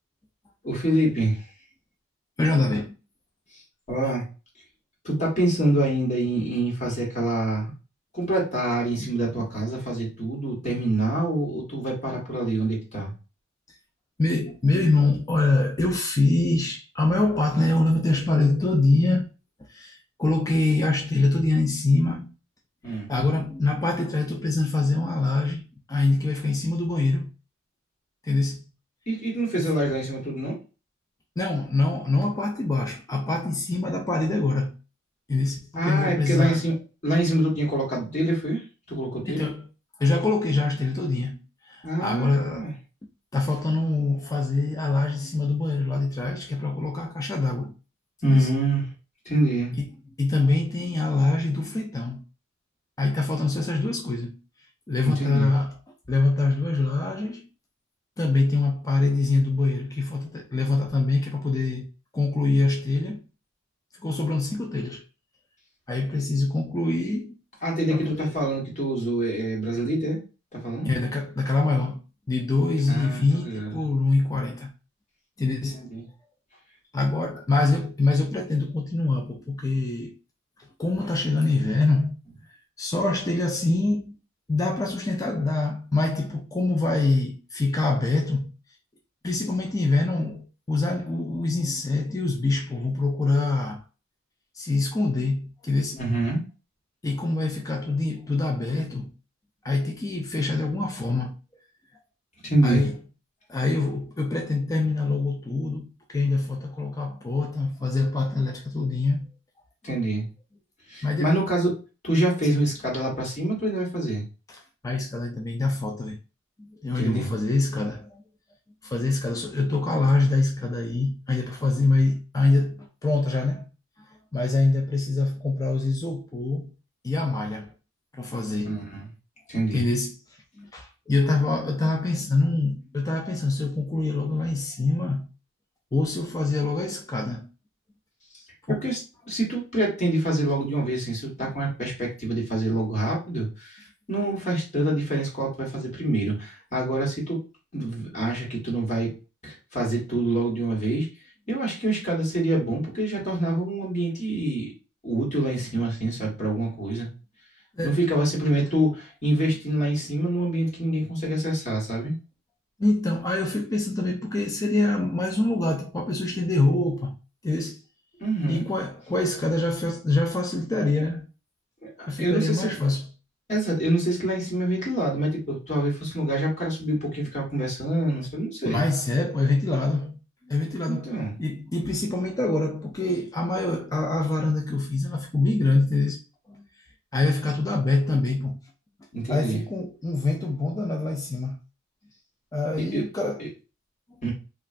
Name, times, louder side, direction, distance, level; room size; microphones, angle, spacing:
voice 1, 0.6-1.4 3.9-4.3 5.0-7.7 8.1-13.1 22.8-23.1 29.1-30.6 35.8-36.7 37.0-39.5 41.8-42.7 48.2-48.8 49.2-49.7 55.0-55.5 67.6-70.2 70.5-70.9 72.9-73.8 75.7-76.0 96.0-96.4 102.4-102.9 109.8-110.3 110.9-111.8 112.0-114.2 116.9-117.3 128.6-129.1 129.5-129.9 138.7-139.0 139.3-143.8 144.1-147.4 147.7-149.1 149.4-151.1 151.5-154.7 155.0-157.1 157.8-162.1 168.2-168.6 171.8-172.7 173.5-178.9 180.9-181.3 189.1-189.6 192.8-193.0 193.4-193.5 194.2-194.3, right 1 dB, 35° left, 1.2 m, -26 dB
voice 2, 2.4-2.9 14.2-19.3 19.7-22.3 22.9-27.3 28.2-28.6 29.6-29.7 31.4-34.8 35.3-36.6 39.2-39.7 40.0-41.4 41.7-42.7 43.3-47.7 48.2-48.6 50.2-52.2 53.0-54.4 54.9-55.7 56.1-57.5 58.2-61.9 62.1-63.2 64.0-65.0 65.9-67.4 67.9-68.3 70.8-72.0 72.3-74.7 75.4-75.8 76.9-80.2 80.8-82.2 82.8-84.1 84.5-88.5 89.2-93.8 94.6-96.0 97.0-99.1 99.6-101.4 102.6-102.9 103.5-109.3 111.0-111.4 112.5-112.6 114.5-114.6 114.8-116.2 116.6-118.2 118.8-123.6 124.3-126.7 127.0-127.7 128.1-128.8 129.7-130.1 130.6-135.3 135.9-137.5 138.7-138.9 157.8-158.0 162.8-167.2 167.4-167.8 168.5-171.3 172.1-173.1 178.7-180.2 180.5-186.2 186.5-186.6 187.1-188.6 189.3-191.6 192.5-193.4, left 3 dB, 15° left, 0.4 m, -25 dB
3.2 x 2.4 x 2.3 m
head